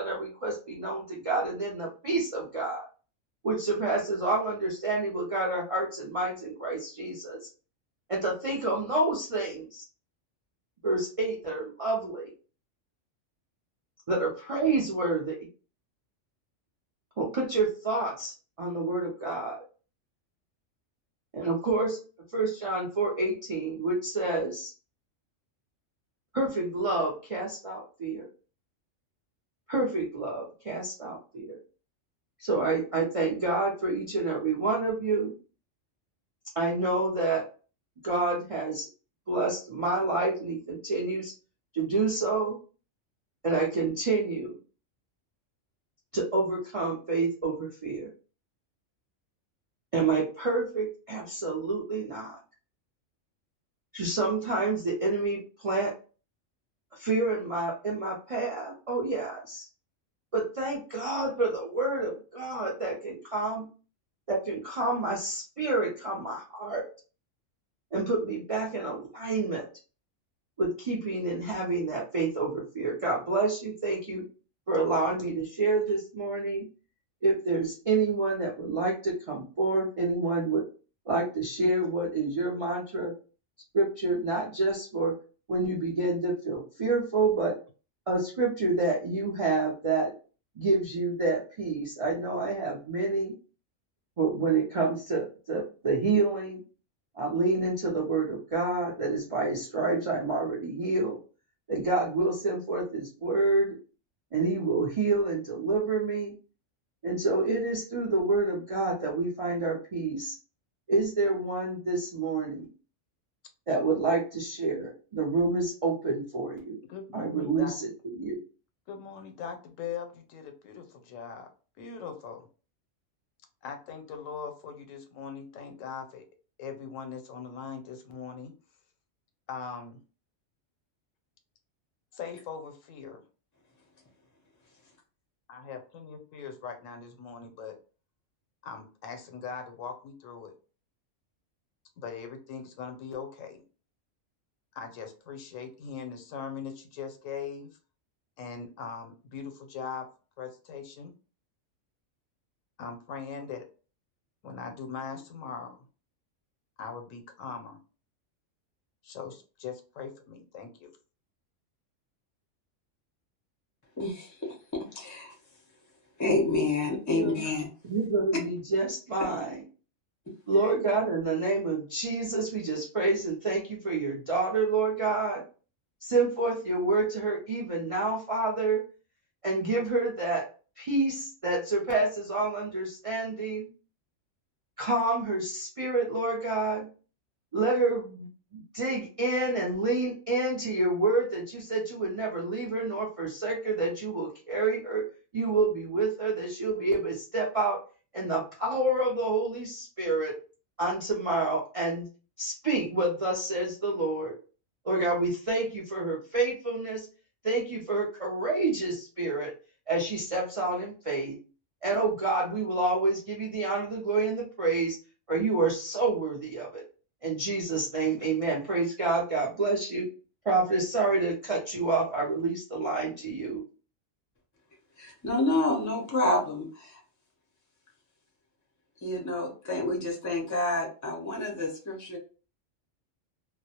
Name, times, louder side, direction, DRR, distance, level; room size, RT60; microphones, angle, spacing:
voice 1, 0.0-2.9 3.4-7.4 8.1-9.8 10.8-12.3 14.1-15.5 17.2-19.6 21.3-22.0 22.3-24.7 26.3-28.3 29.7-31.6 32.4-35.3 36.6-37.4 38.0-38.9 39.3-41.3 41.7-42.6 43.4-44.6 46.1-48.1 49.9-52.4 53.9-55.9 56.9-59.7 60.3-63.7 64.3-66.8 67.9-69.7 70.6-74.2 74.7-76.7 77.2-80.6 81.1-83.1 83.7-85.1 85.5-87.5 88.1-90.1 90.6-93.3 94.2-96.6 97.2-101.2 101.7-103.8 104.3-106.3 107.0-110.3 110.9-112.7 113.7-116.8 117.1-118.4 167.1-167.4 167.8-169.6 170.5-175.4 176.0-178.8 179.4-180.5 180.8-183.7 184.8-186.9 187.5-195.0 195.3-197.8 198.1-200.3 200.8-202.1 202.4-204.3 204.8-207.1 207.4-209.5 209.9-211.4 211.8-215.0 215.3-216.8 217.2-220.1 220.4-223.6, right 3 dB, 60° right, -3 dB, 0.3 m, -28 dB
voice 2, 116.9-117.8 118.9-121.5 121.8-122.5 123.6-126.2 126.6-128.5 129.5-130.0 132.1-133.2 135.5-137.8 138.6-140.5 142.0-143.6 144.7-147.7 148.4-150.1 150.4-151.1 152.8-153.7 154.4-155.8 156.8-157.8 159.0-160.9, left 6 dB, 90° left, 6 dB, 1.0 m, -40 dB
voice 3, 164.0-165.3 166.2-167.7 225.0-227.0 229.0-232.2, left 2 dB, 25° left, 1 dB, 0.4 m, -29 dB
2.2 x 2.1 x 2.8 m, 0.36 s
omnidirectional pair, 1.3 m